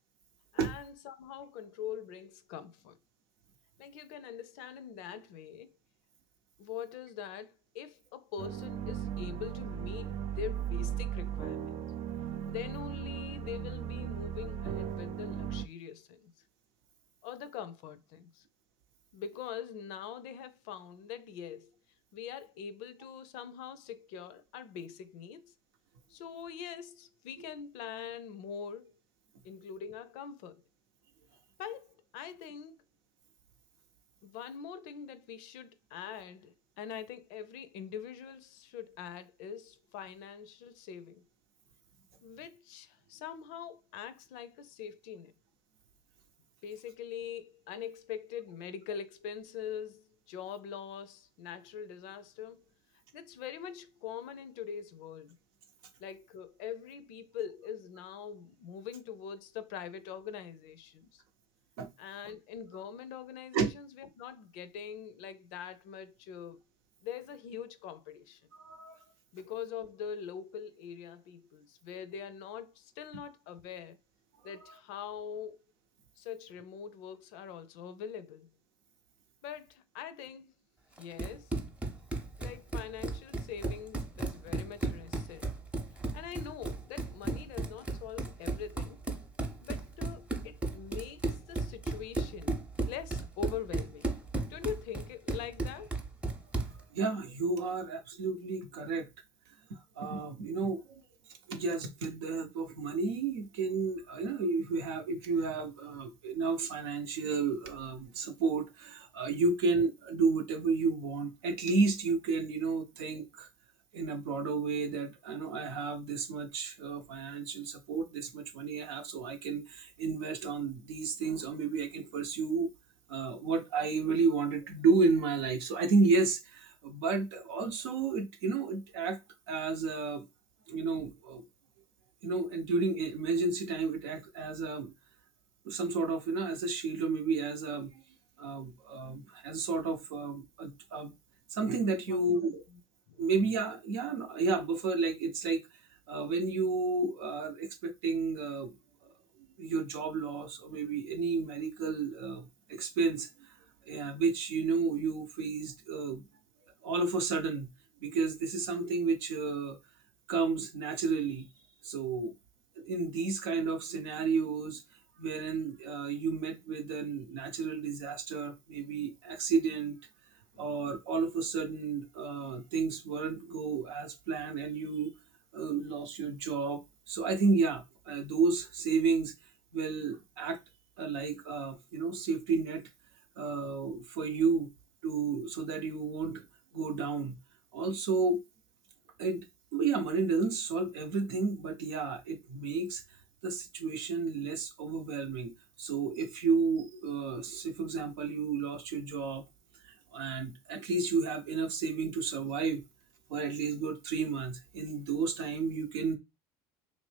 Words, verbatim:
And somehow control brings comfort. Like you can understand in that way what is that if a person is able to meet their basic requirements, then only they will be moving ahead with the luxurious things or the comfort things, because now they have found that yes, we are able to somehow secure our basic needs. So yes, we can plan more, including our comfort. But I think one more thing that we should add, and I think every individual should add, is financial saving, which somehow acts like a safety net. Basically, unexpected medical expenses, job loss, natural disaster. That's very much common in today's world. Like uh, every people is now moving towards the private organizations, and in government organizations we are not getting like that much. Uh, there's a huge competition because of the local area peoples where they are not still not aware that how such remote works are also available. But I think yes, like financial savings is very much necessary, and I know that money does not solve everything, but uh, it makes the situation less overwhelming. Don't you think it like that? Yeah, you are absolutely correct. Uh, you know, just with the help of money, you can, uh, you know, if you have if you have uh, enough financial um, support, uh, you can do whatever you want. At least you can, you know, think in a broader way that I know I have this much uh, financial support, this much money I have, so I can invest on these things, or maybe I can pursue uh, what I really wanted to do in my life. So I think yes, but also it, you know, it act as a, you know, uh, you know, and during emergency time it acts as a some sort of, you know, as a shield, or maybe as a um, um, as a sort of um, a, a, something that you maybe, yeah, yeah, no, yeah, buffer, like it's like uh, when you are expecting uh, your job loss, or maybe any medical uh, expense, yeah, which you know you faced uh, all of a sudden, because this is something which uh, comes naturally. So in these kind of scenarios wherein uh, you met with a natural disaster, maybe accident, or all of a sudden uh, things weren't go as planned and you uh, lost your job, so I think yeah, uh, those savings will act uh, like a, you know, safety net uh, for you, to so that you won't go down. Also, it, yeah, money doesn't solve everything, but yeah, it makes the situation less overwhelming. So if you uh, say for example you lost your job, and at least you have enough saving to survive for at least good three months, in those time you can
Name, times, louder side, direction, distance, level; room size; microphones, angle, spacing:
voice 1, 0.5-3.0 3.8-5.7 6.6-11.9 12.5-16.3 17.2-18.4 19.1-21.7 22.1-25.5 26.1-28.9 29.4-30.6 31.6-32.8 34.2-41.2 42.2-45.3 46.6-52.6 53.1-55.4 56.0-61.2 62.0-66.6 67.0-68.4 69.3-74.0 74.4-75.6 76.2-78.5 79.4-80.5 81.0-81.6 82.4-85.5 86.1-89.0 89.6-92.6 92.9-94.1 94.5-95.9 142.0-142.2 142.7-142.8 143.1-143.3 170.5-170.7, left 8 dB, 70° left, 0.5 m, -43 dB
sound 1, 8.4-15.7, right 10 dB, 50° right, 0.4 m, -37 dB
voice 2, 68.6-69.0 74.4-74.5 96.9-99.1 99.7-101.0 101.5-113.5 113.9-122.7 123.1-129.2 129.5-130.2 130.7-131.4 132.2-134.9 135.6-138.0 138.4-141.1 141.5-142.6 143.2-145.6 146.1-148.8 149.0-149.1 149.6-153.5 153.9-156.2 156.8-157.7 158.0-159.8 160.3-161.5 161.8-162.3 162.8-164.8 165.2-170.0 170.6-175.1 175.5-179.3 179.7-180.6 181.0-182.9 183.4-184.7 185.0-186.5 186.7-187.4 187.7-188.4 189.2-189.5 189.7-193.0 193.4-195.5 195.8-199.4 199.8-202.8 203.3-206.2, right 4 dB, 85° right, 0.7 m, -32 dB
Run, 81.0-96.8, right 2 dB, 10° right, 0.7 m, -35 dB
3.1 x 2.6 x 3.3 m
supercardioid pair, 90°, 13 cm